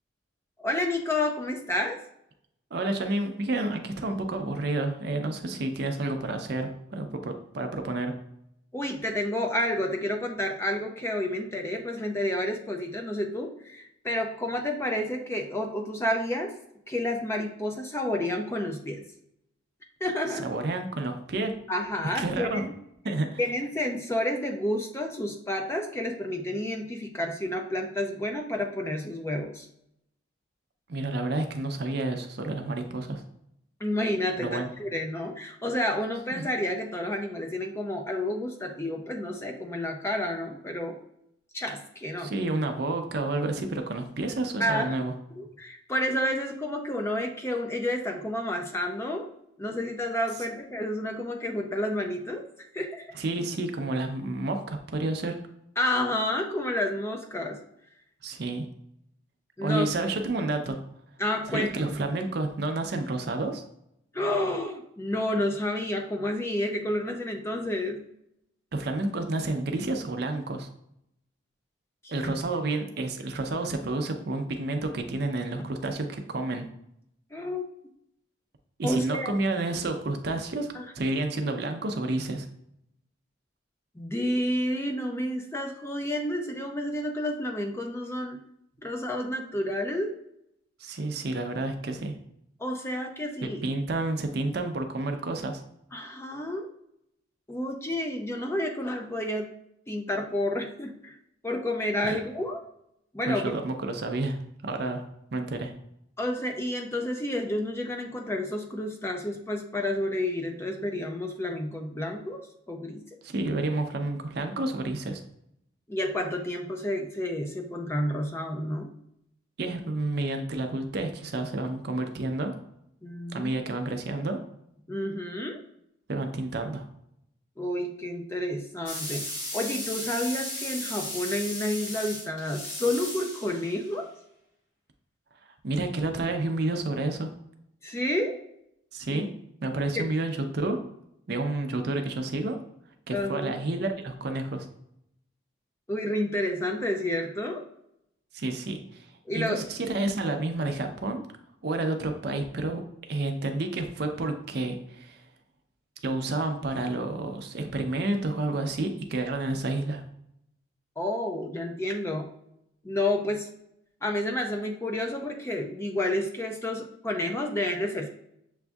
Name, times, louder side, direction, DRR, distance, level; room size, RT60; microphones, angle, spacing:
voice 1, 0.6-2.0 8.7-16.5 16.9-19.0 20.0-20.5 21.7-22.7 23.4-29.7 33.8-41.0 41.5-42.3 44.6-45.0 45.4-49.3 49.6-52.4 52.7-53.1 55.8-57.6 59.6-59.9 61.2-62.0 64.1-68.0 72.0-72.4 75.6-75.7 77.3-77.6 78.8-79.3 80.7-80.8 84.0-88.4 88.8-90.1 92.6-93.6 95.9-96.7 97.5-99.5 99.9-101.2 101.4-102.6 103.1-103.5 106.2-113.0 115.9-118.9 123.0-123.6 124.9-125.6 127.6-129.2 129.5-134.1 137.8-138.4 139.1-139.2 140.0-140.1 143.1-143.5 145.9-147.6 149.3-149.6 161.0-162.3 162.8-163.5 164.0-168.1, left 1 dB, 15° left, 3 dB, 0.4 m, -30 dB
voice 2, 2.7-8.1 20.3-21.5 22.1-22.6 23.0-23.4 30.9-33.2 34.4-34.7 36.3-36.5 42.2-45.1 53.1-55.4 58.2-58.6 59.6-60.8 61.5-63.6 68.7-70.7 72.1-76.7 78.8-80.7 80.9-82.5 90.8-92.1 93.4-95.6 102.0-102.2 103.3-105.7 113.2-115.2 119.6-122.5 123.3-124.4 126.1-126.9 135.6-137.3 138.9-139.3 139.6-140.8 141.3-142.6 143.1-144.7 148.3-149.1 149.3-151.2 151.6-152.8 153.1-155.2 156.0-160.0, right 2 dB, 55° right, 5 dB, 0.5 m, -30 dB
sound 1, 128.9-133.9, left 1 dB, 40° left, 0.9 m, -35 dB
7.0 x 2.6 x 2.3 m, 0.75 s
head